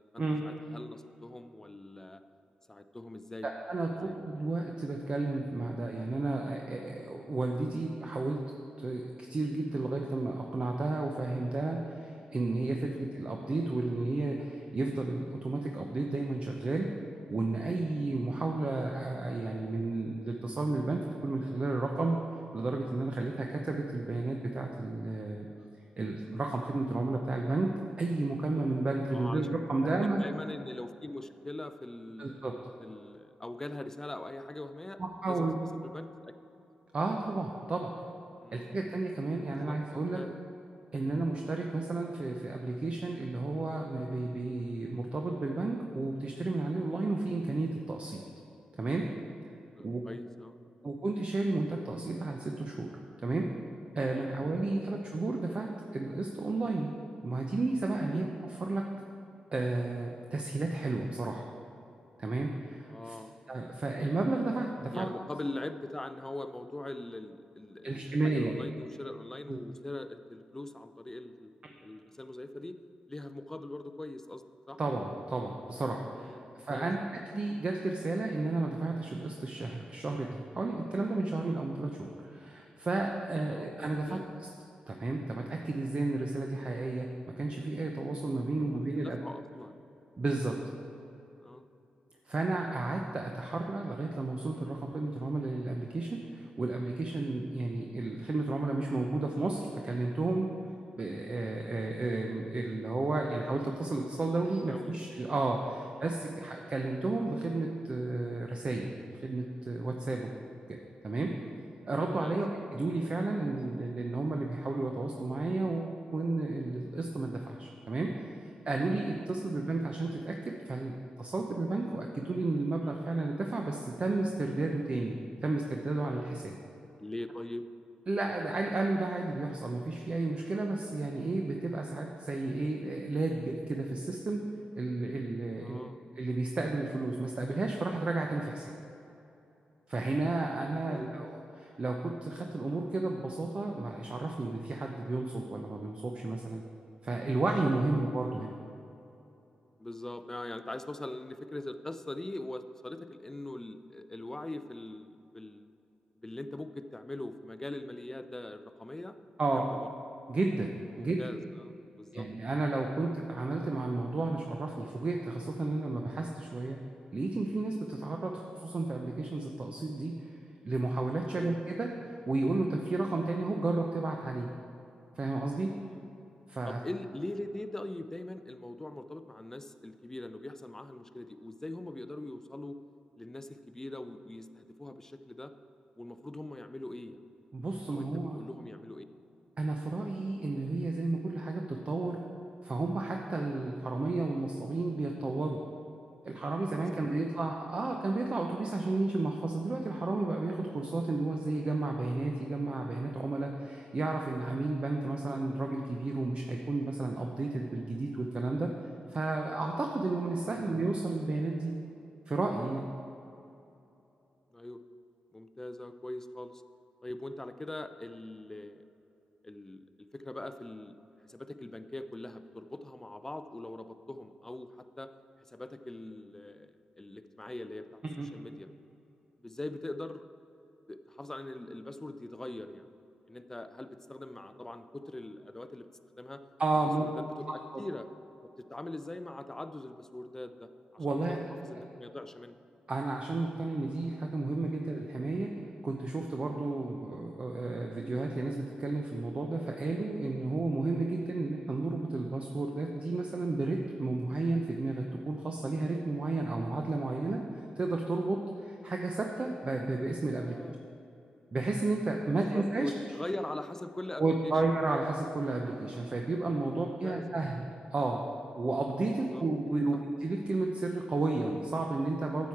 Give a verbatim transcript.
فأنت ساعتها إمم. هل نصحتهم والّا ساعدتهم إزاي؟ لأ، أنا طول الوقت باتكلّم مع ده، يعني أنا آآ والدتي حاولت كتير جدًا لغاية لمّا أقنعتها وفهّمتها إن هي فكرة الupdate وإن هي يفضل الautomatic update دايمًا شغّال، وإن أي محاولة آآ يعني من الاتصال من البنك تكون من خلال الرقم، لدرجة إن أنا خلّيتها كتبت البيانات بتاعة ال الرقم خدمة العملا بتاع البنك، أي مكالمة من بنك من آه، غير علشان الرقم ده تتأكد دايمًا إن لو في مشكلة في ال بالضبط. في ال أو جالها رسالة أو أي حاجة وهمية لازم تتصل بالبنك تتأكد. آه طبعًا، طبعًا. الحاجة إمم، التانية كمان يعني أنا عايز بالضبط، أقول لك حلو. إن أنا مشترك مثلًا في في application اللي هو ب بي بي مرتبط بالبنك وبتشتري من عليه أونلاين وفيه إمكانية التقسيط تمام، طب و كويس آه. وكنت شاري منتج تقسيط على ست شهور تمام، آآ من حوالي تلات شهور دفعت القسط أونلاين، ما هي دي الميزة بقى إن هي إمم. بتوفّر لك آآ تسهيلات حلوة بصراحة تمام، آه. ف فالمبلغ دفعت يعني دفعته مقابل العيب بتاع إن هو موضوع ال ال ال الحاجة الأونلاين دي وشِرا الأونلاين إمم. وسرقة الفلوس عن طريق ال الرسايل المزيفة دي، ليها مقابل برضه كويس قصدك صح؟ طبعًا، طبعًا بصراحة. طب فأنا كويس. جات لي جات لي رسالة إن أنا ما دفعتش القسط الشهري الشهر ده، حوالي الكلام ده من شهرين أو من تلات شهور. ف آه، آآ أنا دفعت ليه؟ قسط تمام، طب أتأكد إزاي إن الرسالة دي حقيقية؟ ما كانش في أي تواصل ما بيني وما هُم بين الأب بيدافعوا أصلًا. بالضبط. آه. فأنا قعدت أتحرّى لغاية لمّا وصلت لرقم خدمة العملا للapplication والapplication يعني ال خدمة العملا مش موجودة في مصر، فكلمتهم ب آآ آآ آمم اللي هو يعني حاولت أتصل اتصال دولي ما دولي. فيش آه، بس ح كلمتهم بخدمة رسايل، خدمة واتساب وكده تمام، ردّوا عليَّ ماشي. وأكدوا لي فعلًا إن إن هُم اللي بيحاولوا يتواصلوا معايا وإن القسط ما اتدفعش تمام، قالوا لي اتصل بالبنك عشان تتأكد، فاتصلت بالبنك وأكدوا لي إن المبلغ فعلًا اتدفع بس تم استرداده تاني، تم استرداده على الحساب. ليه طيب؟ لأ، ده عادي قالوا ده عادي بيحصل ما فيش فيه أي مشكلة، بس يعني إيه، بتبقى ساعات زي إيه، lag كده في السيستم ال ال ال آه. اللي بيستقبل الفلوس ما استقبلهاش فراحت راجعة تاني في حسابي. فهنا أنا طيب. لو لو كنت خدت الأمور كده ببساطة ما إيش عرّفني إن في حد بينصب والّا ما بينصبش مثلًا، فالوعي مهم برضه هنا. بالضبط، آه، يعني أنت عايز توصل إن فكرة القصة دي وصّلتك لإنه ال الوعي في ال بال باللي أنت ممكن تعمله في مجال الماليات ده الرقمية مهم برضه. آه، جدًا، جدًا. ممتاز آه، بالضبط. يعني أنا لو كنت اتعاملت مع الموضوع مش عرّفني، فوجئت خاصةً إن أنا لمّا بحثت شوية، لقيت إن في ناس بتتعرّض خصوصًا في applications التقسيط دي، لمحاولات شبه كده ويقول له طب في رقم تاني أهو جرّب تبعت عليه، فاهم قصدي؟ إمم. ف طب إيه ال ليه ليه ليه طيب دايمًا الموضوع مرتبط مع الناس الكبيرة، إنه بيحصل معاها المشكلة دي، وإزاي هُم بيقدروا يوصلوا للناس الكبيرة و ويستهدفوها بالشكل ده، والمفروض هُم يعملوا إيه يعني، بُص أو ما أنت هو بتقول لهم يعملوا إيه؟ أنا في رأيي إن هي زي ما كل حاجة بتتطوّر، فهُم حتى الحرامية والنصّابين بيتطوّروا. الحرامي زمان كان صحيح. بيطلع آه، كان بيطلع أوتوبيس عشان ينشي المحفظة، دلوقتي الحرامي بقى بياخد كورسات إن هو إزاي يجمّع بيانات، يجمّع بيانات عُملا، يعرف إن عميل بنك مثلًا راجل كبير ومش هيكون مثلًا updated بالجديد والكلام ده، فأعتقد إنه من السهل إنه يوصل للبيانات دي، في رأيي يعني. أيوه، ممتاز آه، كويس خالص. طيب وأنت على كده ال ال الفكرة بقى في ال حساباتك البنكية كلّها بتربطها مع بعض، ولو ربطتهم أو حتى حساباتك ال الاجتماعية اللي هي بتاعة السوشيال اهم. ميديا، إزاي بتقدر ت تحافظ على إن ال الpassword يتغيّر يعني؟ إن أنت هل بتستخدم مع طبعًا كتر الأدوات اللي بتستخدمها، آه، الباسوردات بتبقى كتيرة، فبتتعامل إزاي مع تعدُّد الباسوردات ده، عشان والله برضه تحافظ إن أنت ما يضيعش منّك؟ أنا عشان مقتنع إن دي حاجة مهمة جدًا للحماية، كنت شُفت برضه آآ فيديوهات لناس بتتكلم في الموضوع ده، فقالوا إن هو مهم جدًا إن إحنا نربط الباسوردات دي مثلًا برتم معيّن في دماغك، تكون خاصة ليها رتم معيّن أو معادلة معيّنة، تقدر تربط حاجة ثابتة ب ب باسم الapplication، ماشي. بحيث إن أنت ما بالضبط، تنساش وتتغيّر على حسب كل application. وتغيّر على حسب كل application، فبيبقى الموضوع فيها ممتاز. سهل آه، وupdated و بالضبط، و أنت وبتدّي لك كلمة سر قوية، صعب إن أنت برضه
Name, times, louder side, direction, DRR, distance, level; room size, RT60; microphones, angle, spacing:
voice 1, 0.1-2.2 2.7-3.5 3.9-4.2 5.7-5.9 12.9-13.1 29.1-32.4 32.8-35.0 35.3-35.5 35.7-36.3 38.4-38.7 39.5-40.3 40.8-40.9 49.7-50.5 54.1-54.3 54.7-54.8 58.1-58.3 62.9-63.3 64.9-71.6 71.8-72.8 73.1-74.8 76.1-77.1 83.5-83.7 84.1-84.3 88.5-89.8 91.4-91.7 104.7-105.0 112.0-112.7 119.3-119.4 127.0-127.6 135.6-136.0 140.5-141.1 147.8-148.0 149.8-155.7 156.2-159.2 159.5-159.9 160.9-162.3 163.0-163.1 168.2-168.4 171.3-171.6 175.8-176.1 176.7-182.8 183.2-185.5 186.0-187.2 187.9-189.0 196.9-197.4 205.2-205.3 210.5-210.8 214.5-214.8 215.3-216.6 217.0-218.8 219.4-219.8 220.1-221.0 221.3-225.1 225.5-228.0 228.3-228.7 229.4-230.2 230.9-232.9 233.3-235.9 236.1-236.4 237.0-238.1 238.6-242.6 260.4-260.9 262.3-264.6 266.7-267.4 269.2-269.5 269.9-270.0, left 1 dB, 15° left, 10 dB, 0.5 m, -42 dB
voice 2, 3.4-8.4 8.8-16.9 17.3-22.2 22.5-25.5 26.0-27.7 28.0-30.2 32.2-32.5 35.0-35.6 36.9-37.9 38.5-40.2 40.9-48.2 48.8-49.1 49.8-50.0 50.8-52.9 53.2-53.5 53.9-56.9 57.2-58.3 58.6-58.9 59.5-61.4 62.2-63.1 63.5-65.1 67.8-68.5 69.5-69.6 74.8-77.0 77.3-84.5 84.9-87.1 87.4-89.2 90.2-90.6 92.3-100.5 100.9-110.3 110.7-110.8 111.0-111.3 111.8-120.3 120.7-126.5 128.1-134.5 134.8-135.8 136.2-138.7 139.9-141.3 141.6-146.6 147.0-148.5 159.4-159.6 160.3-160.7 161.0-161.2 162.1-166.8 167.1-170.3 170.6-171.9 172.3-174.5 175.2-175.7 176.5-176.8 187.5-188.4 189.6-192.2 192.6-195.6 196.2-208.7 209.1-211.7 212.3-212.9 228.0-228.3 236.6-237.1 241.0-241.4 242.9-245.5 245.8-260.6 261.5-262.9 264.2-267.6 267.9-268.2 268.5-272.5, right 2 dB, 40° right, 2 dB, 0.7 m, -32 dB
9.0 x 7.3 x 4.7 m, 2.8 s
cardioid pair, 80°, 3 cm